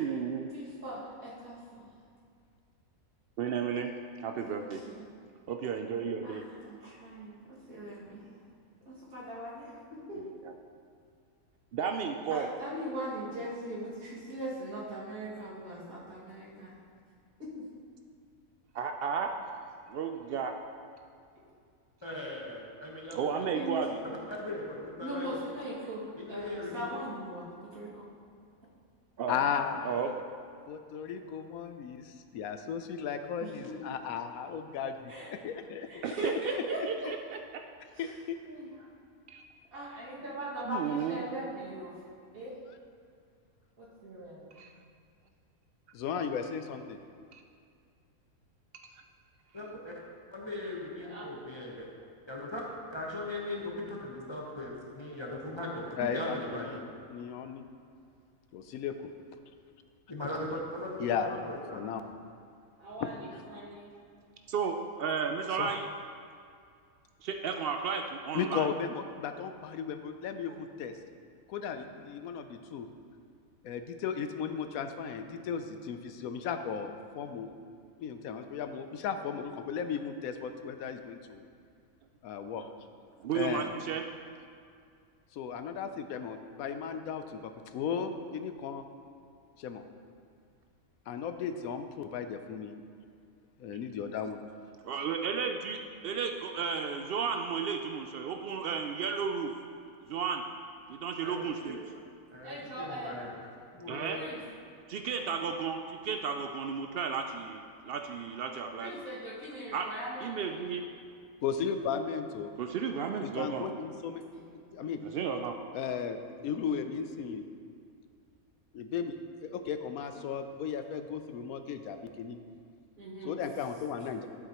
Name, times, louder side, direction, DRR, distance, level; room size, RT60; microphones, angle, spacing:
voice 1, 0.0-0.5 3.4-3.9 4.2-4.8 5.5-6.4 10.1-10.5 11.7-12.5 18.7-19.3 19.9-20.5 23.1-24.0 29.2-29.4 29.8-30.3 36.0-36.3 36.9-37.2 39.3-39.4 40.7-41.2 44.6-44.7 47.3-47.4 64.5-65.9 67.2-68.7 70.5-70.6 83.2-84.0 94.8-95.8 96.0-99.5 100.1-100.4 100.9-101.8 103.9-104.2 104.9-108.9 109.7-109.9 110.2-110.8 112.6-113.9 115.0-115.6, right 6 dB, 85° right, 5 dB, 0.5 m, -33 dB
voice 2, 0.5-1.9 3.5-3.7 4.4-5.0 6.2-8.2 8.9-10.2 12.3-16.7 17.4-17.6 23.5-24.1 25.0-28.1 29.3-29.5 33.4-33.8 35.1-35.3 35.9-37.1 37.9-38.2 38.4-38.9 39.7-41.9 42.3-42.5 43.8-44.5 51.1-51.3 62.8-63.9 102.4-103.2 104.1-104.4 108.8-110.8 114.3-114.8 123.0-123.3, right 1 dB, 70° right, -8 dB, 2.6 m, -40 dB
voice 3, 22.0-23.5 24.0-25.4 26.2-26.9 49.5-49.9 50.3-51.9 52.3-52.6 52.9-56.8 60.1-61.9 101.2-101.6 102.3-103.4 103.7-104.2, left 1 dB, 20° left, -4 dB, 1.0 m, -39 dB
voice 4, 29.3-30.0 30.7-36.0 37.0-37.1 38.0-38.8 45.9-47.0 56.0-57.6 58.5-59.1 61.0-61.3 61.7-62.0 63.0-63.1 65.6-65.7 68.3-70.9 71.5-72.9 73.6-77.5 78.0-81.4 82.2-82.7 83.3-83.7 85.4-88.8 89.6-89.8 91.1-92.7 93.6-94.4 111.4-112.5 113.2-114.2 114.7-115.0 115.7-116.2 116.4-117.4 118.7-119.2 119.4-122.4 123.2-124.3, left 7 dB, 75° left, 8 dB, 1.0 m, -35 dB
12.0 x 8.0 x 3.0 m, 2.3 s
omnidirectional pair, 1.5 m